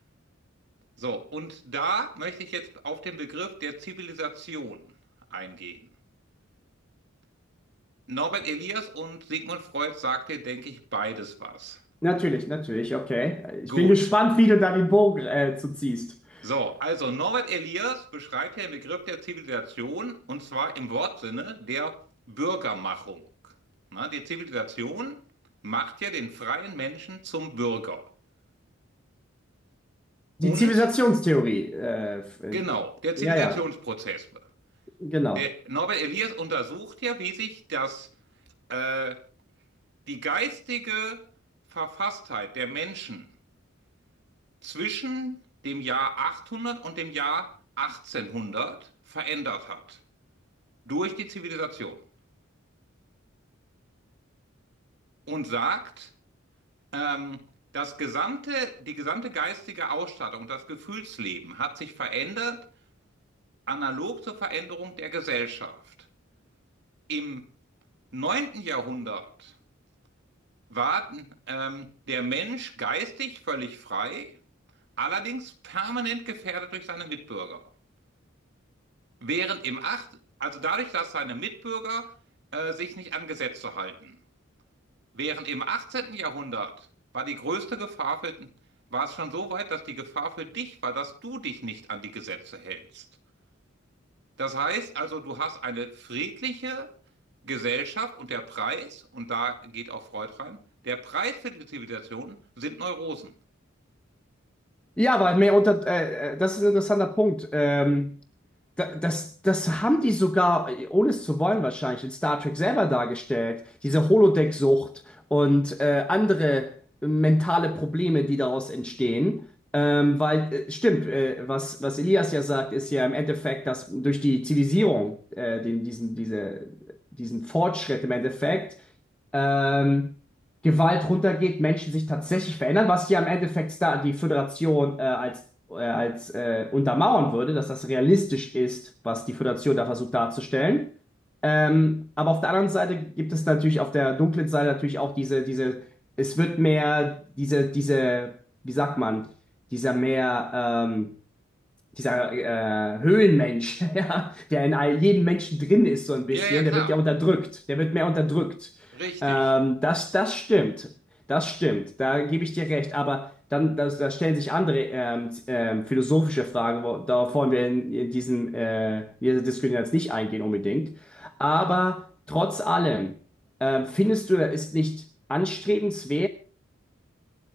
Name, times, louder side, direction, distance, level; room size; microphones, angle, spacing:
voice 1, 1.0-4.8 5.3-5.8 8.1-11.8 13.7-14.1 16.4-22.0 22.3-23.2 23.9-25.2 25.6-28.0 30.4-30.8 32.5-34.3 35.3-38.1 38.7-39.2 40.1-41.2 41.7-43.3 44.6-47.5 47.8-50.0 50.9-52.0 55.3-56.1 56.9-57.4 57.7-62.6 63.7-65.8 67.1-67.4 68.1-69.5 70.7-74.3 75.0-77.6 79.2-80.1 80.4-82.1 82.5-84.2 85.1-86.7 87.1-88.5 88.9-93.0 94.4-96.9 97.4-100.6 100.8-103.3 156.3-157.0 158.9-159.4, right 4 dB, 60° right, 2.5 m, -31 dB
voice 2, 12.0-16.5 30.4-32.6 33.2-33.6 35.0-35.4 105.0-108.2 108.8-119.5 119.7-126.7 127.2-128.9 129.3-130.1 130.6-135.4 135.7-140.9 141.4-145.9 146.2-148.4 148.6-149.3 149.7-151.1 152.0-160.9 161.3-173.2 173.6-176.3, equal, 5° left, 0.8 m, -24 dB
28.0 x 12.5 x 3.7 m
head